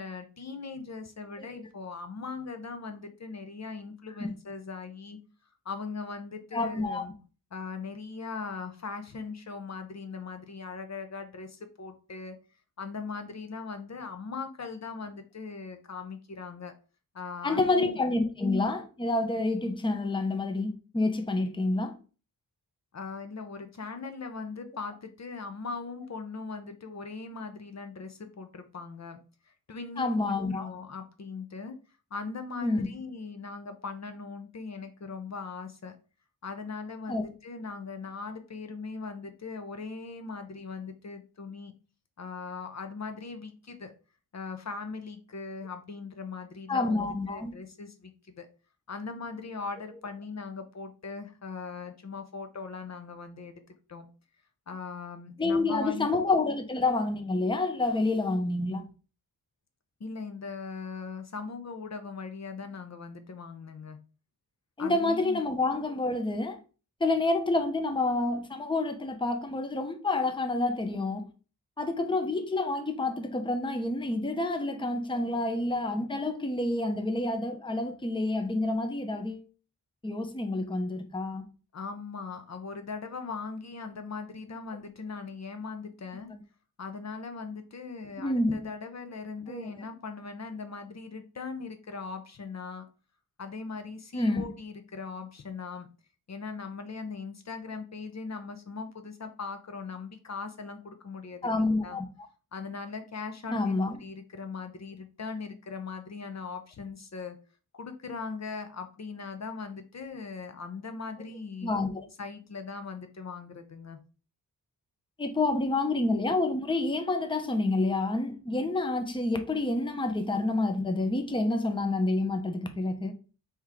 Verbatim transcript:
Teenagers விட இப்போ அம்மாங்க தான் வந்துட்டு நெறைய இன்ஃப்ளூயன்சர்ஸ் ஆகி, அவங்க வந்துட்டு ஆமா. அ நெறையா ஃபேஷன் ஷோ மாதிரி இந்த மாதிரி அழகழகா ட்ரெஸ் போட்டு, அந்த மாதிரிலாம் வந்து அம்மாக்கள் தான் வந்துட்டு காமிக்கிறாங்க. ஆ அந்த மாதிரி பண்ணியிருக்கீங்களா? ஏதாவது யூடியூப் சேனல்ல அந்த மாதிரி முயற்சி பண்ணியிருக்கீங்களா? ஆ இல்ல ஒரு சேனல்ல வந்து பார்த்துட்டு அம்மாவும், பொண்ணும் வந்துட்டு ஒரே மாதிரிலாம் ட்ரெஸ் போட்டிருப்பாங்க. ட்வின்னிங் ஆமா, ஆமா. பண்றோம் அப்டின்ட்டு. அந்த மாதிரி ம். நாங்க பண்ணணுன்ட்டு எனக்கு ரொம்ப ஆச. அதனால ஓ! வந்துட்டு நாங்க நாலு பேருமே வந்துட்டு ஒரே மாதிரி வந்துட்டு துணி, ஆ அது மாதிரியே விக்கிது. அ ஃபேமிலிக்கு அப்டின்ற மாதிரிலாம் ஆமா, வந்துட்டு ஆமா. ட்ரெஸ்ஸஸ் விக்கிது. அந்த மாதிரி ஆர்டர் பண்ணி நாங்க போட்டு, அ சும்மா ஃபோட்டோலாம் நாங்க வந்து எடுத்துக்கிட்டோம். ஆ நீங்க நம்ம அது வந்து சமூக ஊடகத்துல தான் வாங்குனீங்க இல்லையா? இல்ல வெளியில வாங்குனீங்களா? இல்ல இந்த சமூக ஊடகம் வழியா தான் நாங்க வந்துட்டு வாங்குனங்க. இந்த மாதிரி அதுலயும் நம்ம வாங்கும்பொழுது, சில நேரத்துல வந்து நம்ம சமூக ஊடகத்துல பார்க்கும்பொழுது ரொம்ப அழகானதா தெரியும். அதுக்கப்புறம் வீட்ல வாங்கி பார்த்ததுக்கு அப்புறம் தான், என்ன இதுதான் அதுல காமிச்சாங்களா? இல்ல அந்த அளவுக்கு இல்லையே, அந்த விலை அத அளவுக்கு இல்லையே அப்படிங்கிற மாதிரி ஏதாவது யோசனை உங்களுக்கு வந்திருக்கா? ஆமா. ஒரு தடவ வாங்கி அந்த மாதிரி தான் வந்துட்டு நானு ஏமாந்துட்டேன். அதனால வந்துட்டு அடுத்த ம். தடவைலருந்து என்ன பண்ணுவேன்னா, இந்த மாதிரி ரிட்டர்ன் இருக்கிற ஆப்ஷனா, அதே மாரி ம். சிஓடி இருக்கிற ஆப்ஷனா, ஏன்னா நம்மளே அந்த Instagram பேஜே நம்ம சும்மா புதுசா பார்க்குறோம். நம்பி காசெல்லாம் குடுக்க முடியாது இல்லைங்களா? ஆமா, அதனால கேஷ் ஆன் ஆமா. டெலிவரி இருக்கிற மாதிரி, ரிட்டர்ன் இருக்கிற மாதிரியான ஆப்ஷன்ஸ் குடுக்குறாங்க அப்டின்னா தான் வந்துட்டு, அந்த மாதிரி வாங்குறேன். சைட்ல தான் வந்துட்டு வாங்குறதுங்க. இப்போ அப்படி வாங்குறீங்க இல்லையா? ஒரு முறை ஏமாந்ததா சொன்னீங்க இல்லையா? அன் என்ன ஆச்சு? எப்படி என்ன மாதிரி தருணமா இருந்தது? வீட்ல என்ன சொன்னாங்க அந்த ஏமாற்றத்துக்கு பிறகு?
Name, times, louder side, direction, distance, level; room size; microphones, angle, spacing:
voice 1, 0.0-5.2 5.6-7.2 7.5-12.4 12.8-16.7 17.1-18.0 22.9-31.8 32.1-36.0 36.4-41.7 42.2-43.9 44.3-48.5 48.9-53.6 53.9-54.1 54.7-56.2 60.0-64.0 64.8-65.4 81.7-86.3 86.8-92.8 93.4-95.9 96.3-102.0 102.5-103.7 104.0-107.4 107.7-111.7 112.2-114.0, left 4 dB, 45° left, 0.7 m, -40 dB
voice 2, 6.5-7.1 17.4-21.9 30.0-30.7 32.6-32.9 37.1-37.2 46.7-47.5 55.4-58.9 64.8-66.6 67.0-71.3 71.8-79.5 80.0-81.4 86.3-86.4 88.2-88.6 89.5-89.7 94.1-94.4 101.4-102.0 103.5-103.9 111.6-112.1 115.2-123.1, left 2 dB, 15° left, 0.7 m, -28 dB
3.6 x 2.9 x 4.7 m
wide cardioid pair, 80°, 37 cm